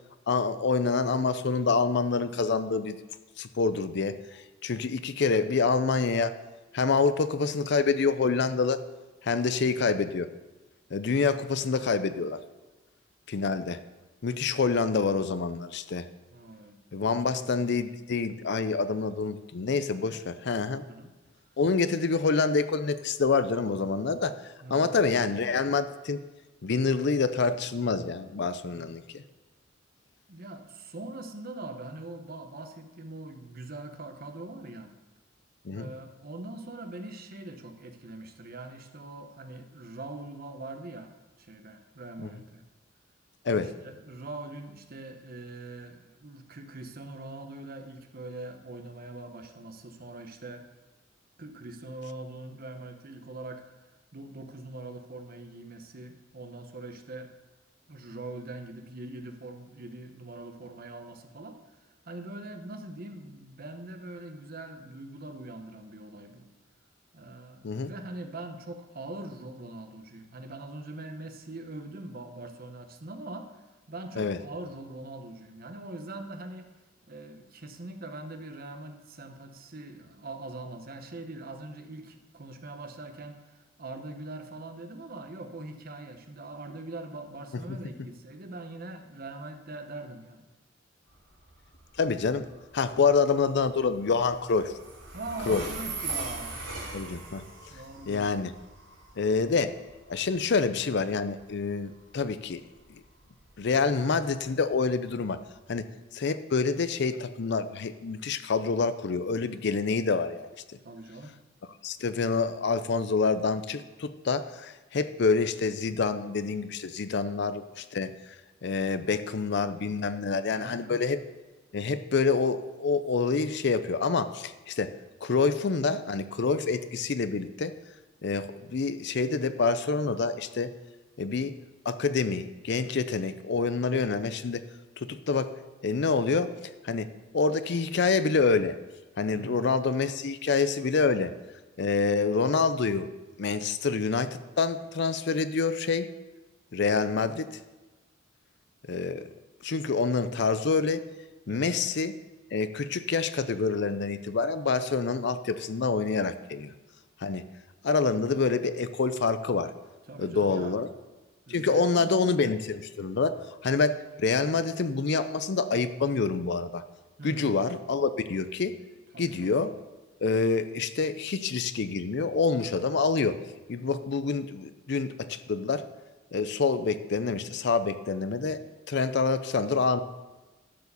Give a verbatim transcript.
a- oynanan ama sonunda Almanların kazandığı bir spordur diye. Çünkü iki kere bir Almanya'ya hem Avrupa Kupası'nı kaybediyor Hollandalı hem de şeyi kaybediyor. E, Dünya Kupası'nda kaybediyorlar finalde. Müthiş Hollanda var o zamanlar işte. Van Basten değil, değil. Ay adamın adını unuttum. Neyse boş ver. He, he. Onun getirdiği bir Hollanda ekolünün etkisi de var canım o zamanlar da. Ama tabii yani Real Madrid'in winnerlığıyla tartışılmaz yani Barcelona'nınki. Ya sonrasında da abi hani o ba- bahsettiğim o güzel ka- kadro var ya. Hı hı. e, Ondan sonra beni şey de çok etkilemiştir. Yani işte o hani Raul va- vardı ya şeyde Real Hı hı. Madrid'de. Evet. İşte Raul'ün işte e, K- Cristiano Ronaldo'yla ilk böyle oynamaya başlaması, sonra işte K- Cristiano Ronaldo'nun Real Madrid'de ilk olarak dokuz numaralı formayı giymesi, ondan sonra işte Raul'den gidip yedi form yedi numaralı formayı alması falan. Hani böyle nasıl diyeyim, bende böyle güzel duygular uyandıran bir olay bu. Ee, Hı hı. Ve hani ben çok ağır Ronaldo'cuyum. Hani ben az önce Messi'yi övdüm Barcelona açısından ama ben çok Evet. ağır Ronaldo'cuyum. Yani o yüzden de hani e, kesinlikle bende bir Real Madrid sempatisi azalmaz. Yani şey değil, az önce ilk konuşmaya başlarken Arda Güler falan dedim ama yok, o hikaye. Şimdi Arda Güler Barcelona'ya da gitseydi ben yine Real Madrid derdim yani. Tabii canım. Ha bu arada adamın adını hatırladım. Johan Cruyff. Aa, Cruyff. Cruyff ya. Tabii canım. Ha. Doğru doğru. Yani e, de ya şimdi şöyle bir şey var yani e, tabii ki Real Madrid'in de öyle bir durum var. Hani hep böyle de şey takımlar hep müthiş kadrolar kuruyor. Öyle bir geleneği de var yani işte. Tabii canım. Stefano Alfonso'lardan çık tut da hep böyle işte Zidane dediğin gibi işte Zidane'lar işte e, Beckham'lar bilmem neler yani hani böyle hep e, hep böyle o o olayı şey yapıyor ama işte Cruyff'un da hani Cruyff etkisiyle birlikte e, bir şeyde de Barcelona'da işte e, bir akademi, genç yetenek, oyunlara yönelme. Şimdi tutup da bak e, ne oluyor? Hani oradaki hikaye bile öyle. Hani Ronaldo Messi hikayesi bile öyle. Ee, Ronaldo'yu Manchester United'dan transfer ediyor şey Real Madrid. Ee, Çünkü onların tarzı öyle. Messi e, küçük yaş kategorilerinden itibaren Barcelona'nın altyapısından oynayarak geliyor. Hani aralarında da böyle bir ekol farkı var Tabii e, canım doğal ya. olarak. Çünkü Ze onlar da onu benimsemiş durumdalar. Hani ben Real Madrid'in bunu yapmasını da ayıplamıyorum bu arada. Hı hı. Gücü var, alabiliyor ki Tabii canım. gidiyor. e, işte hiç riske girmiyor. Olmuş adamı alıyor. Bir bak bugün dün açıkladılar. E, sol beklerine mi işte sağ beklerine de Trent Alexander-Arnold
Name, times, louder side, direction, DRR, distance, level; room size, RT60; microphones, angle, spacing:
voice 1, 0.3-3.0 3.4-6.3 6.7-8.8 9.2-10.3 10.9-12.4 13.3-13.8 14.2-16.1 16.9-20.8 21.6-24.3 24.7-26.2 26.6-29.2 35.6-35.9 42.2-42.3 43.4-43.7 67.6-67.9 74.2-74.4 87.7-87.8 92.0-92.5 92.7-94.7 95.5-95.6 96.9-97.4 98.1-98.5 99.2-99.8 100.1-102.6 102.9-103.0 103.6-105.4 105.7-110.5 111.8-118.1 118.6-121.2 121.7-124.9 125.2-127.7 128.2-130.7 131.2-131.5 131.9-134.6 135.0-135.6 135.8-136.6 136.8-137.1 137.3-138.8 139.2-141.3 141.8-143.1 143.4-146.1 146.7-147.6 148.9-149.3 149.6-151.0 151.5-152.2 152.5-156.7 157.2-157.4 157.8-159.7 160.2-160.9 161.5-166.8 167.2-168.7 169.2-169.7 170.2-173.4 173.7-175.8 176.3-178.6 178.9-180.0, left 4 dB, 60° left, 13 dB, 0.5 m, -27 dB
voice 2, 9.4-9.7 16.3-16.8 17.1-17.2 17.5-17.7 20.1-20.2 20.8-21.1 24.6-25.0 28.7-28.9 30.3-34.9 35.7-41.1 41.4-42.6 43.5-50.6 51.4-53.8 54.1-57.3 57.9-61.6 62.1-66.5 67.1-76.7 77.1-90.5 95.1-96.6 97.7-98.4 110.8-111.3 120.5-121.0 139.3-139.7 151.5-151.8 158.1-158.4 160.1-160.8 161.5-162.4 167.2-167.5 169.1-169.6, right 2 dB, 50° right, 6 dB, 0.9 m, -42 dB
Train, 91.1-105.8, right 3 dB, 85° right, 3.7 m, -42 dB
12.0 x 4.9 x 6.8 m, 1.1 s
head